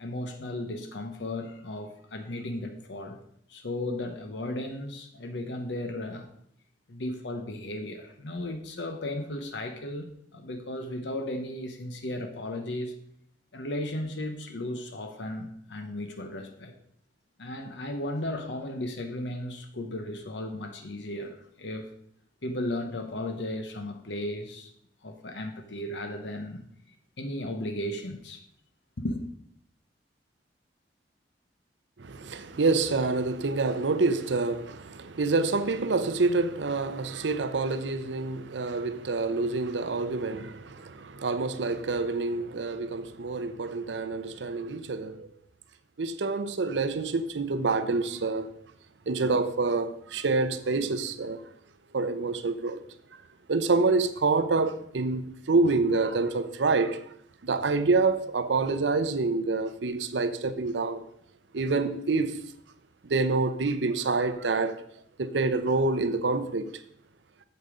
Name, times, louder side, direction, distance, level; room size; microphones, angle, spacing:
voice 1, 0.0-3.2 3.5-6.3 6.9-12.9 13.5-16.7 17.4-21.9 22.4-24.7 25.0-26.6 27.2-28.4 29.0-29.2, left 1 dB, 75° left, 1.0 m, -35 dB
voice 2, 32.0-45.3 46.0-48.5 49.1-51.5 51.9-52.8 53.5-57.1 57.4-61.0 61.5-62.4 63.0-64.8 65.2-66.7, right 3 dB, 80° right, 0.7 m, -27 dB
8.0 x 6.9 x 5.0 m
head